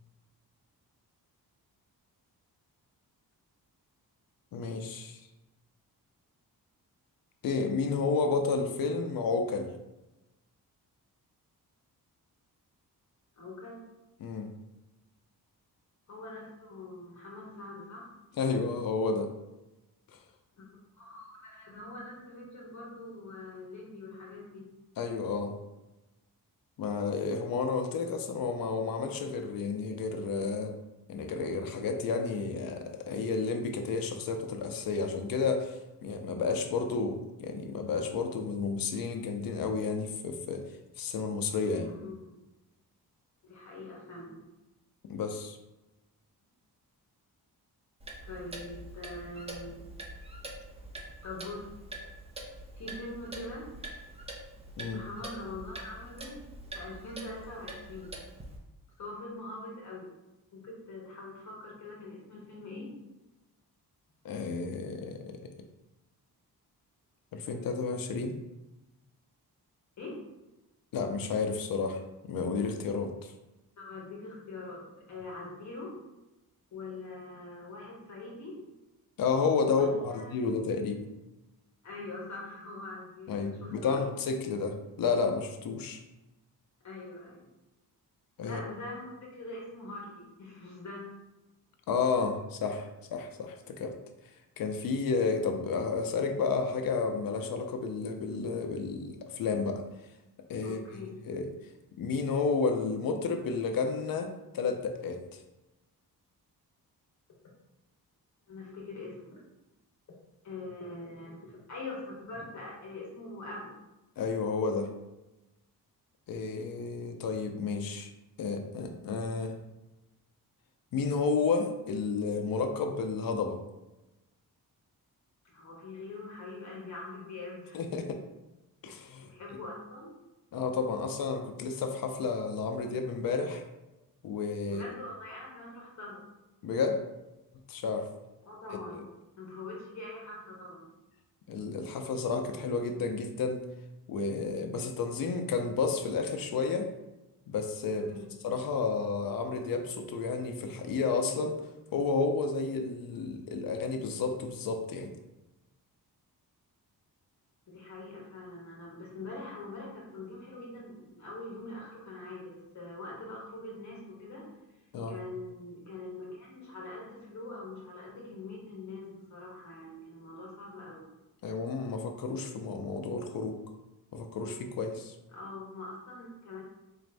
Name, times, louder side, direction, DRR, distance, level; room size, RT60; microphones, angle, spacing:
voice 1, 4.5-5.2 7.4-9.7 14.2-14.5 18.4-19.3 20.1-20.2 25.0-25.6 26.8-30.7 31.1-40.6 41.0-41.9 45.1-45.6 54.8-55.0 64.2-65.4 67.3-68.4 70.9-73.3 79.2-81.1 83.3-86.0 88.4-88.6 91.9-93.9 94.6-99.8 100.5-101.5 102.0-105.4 114.2-114.9 116.3-118.1 118.4-119.5 120.9-123.6 127.7-128.2 128.8-129.3 130.5-133.6 134.2-134.8 136.6-137.1 137.7-138.1 139.0-139.1 141.5-143.6 144.1-146.9 147.5-148.1 148.4-151.6 151.9-155.1 164.9-165.2 171.4-173.6 174.1-175.2, left 4 dB, 65° left, 5 dB, 0.5 m, -31 dB
voice 2, 13.4-13.8 16.1-18.1 20.6-20.7 21.0-24.7 41.7-42.4 43.4-44.4 48.2-49.9 51.2-51.7 52.8-53.7 54.9-56.4 56.7-58.2 59.0-60.1 60.5-62.9 70.0-70.2 73.8-76.0 76.7-78.6 79.7-80.6 81.8-84.0 86.8-87.5 88.4-91.1 100.6-101.1 108.5-109.4 110.4-113.7 125.4-127.8 129.2-130.1 134.7-136.2 138.4-139.1 139.4-141.0 147.9-148.3 157.7-164.5 165.1-171.1 175.3-176.6, left 2 dB, 45° left, -4 dB, 0.9 m, -43 dB
Clock, 48.0-58.6, right 1 dB, 15° right, 0.4 m, -45 dB
4.1 x 2.5 x 3.3 m, 1.0 s
wide cardioid pair, 175°, 38 cm